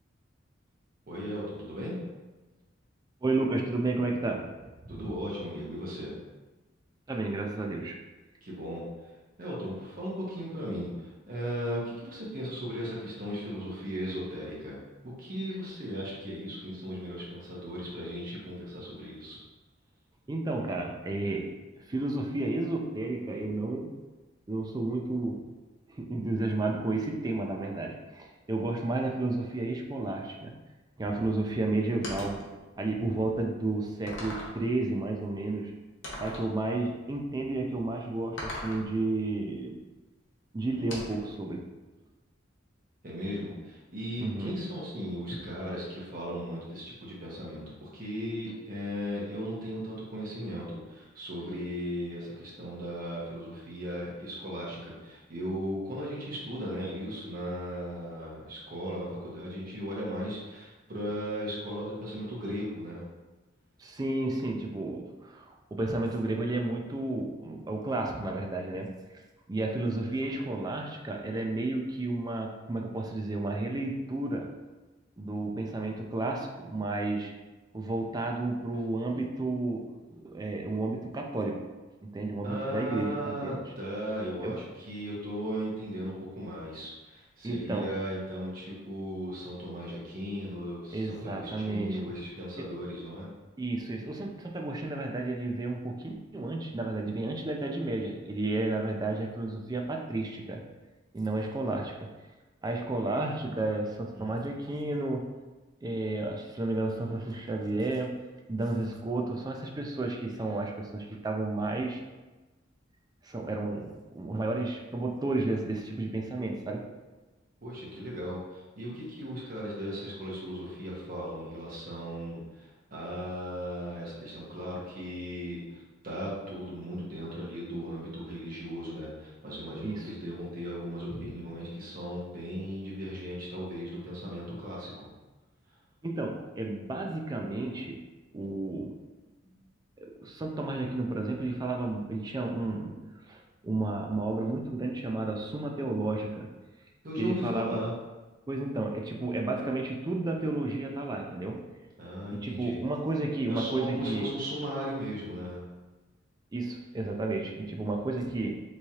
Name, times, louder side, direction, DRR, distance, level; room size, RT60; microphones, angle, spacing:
voice 1, 1.1-2.0 4.9-6.1 8.4-8.8 9.4-14.8 15.2-19.4 43.0-63.1 82.4-93.3 104.1-104.3 117.6-135.1 147.0-147.9 152.0-152.8 153.5-155.6, equal, 45° right, -5 dB, 0.9 m, -37 dB
voice 2, 3.2-4.4 4.8-4.9 7.1-7.9 20.3-21.5 21.9-23.9 24.5-25.4 25.9-30.5 31.0-32.4 32.8-35.7 36.2-39.8 40.5-41.6 44.2-44.5 45.3-45.5 63.8-68.9 69.5-74.5 75.2-77.3 77.7-79.9 80.2-81.7 82.1-83.6 84.4-84.5 87.4-87.9 90.9-92.0 92.6-92.7 93.6-100.6 101.1-102.1 102.6-105.3 105.8-108.1 108.5-112.0 113.2-116.8 129.8-130.1 131.2-131.3 136.0-138.0 138.3-138.9 140.0-143.0 143.3-146.5 147.2-147.8 148.5-151.6 152.3-154.3 156.5-158.6, right 2 dB, 20° right, 2 dB, 0.4 m, -32 dB
sound 1, 32.0-32.5 33.3-33.4 34.1-34.6 36.0-36.5 38.4-38.9 40.9-41.3, left 1 dB, 65° left, 0.8 m, -38 dB
3.5 x 3.1 x 2.8 m, 1.2 s
head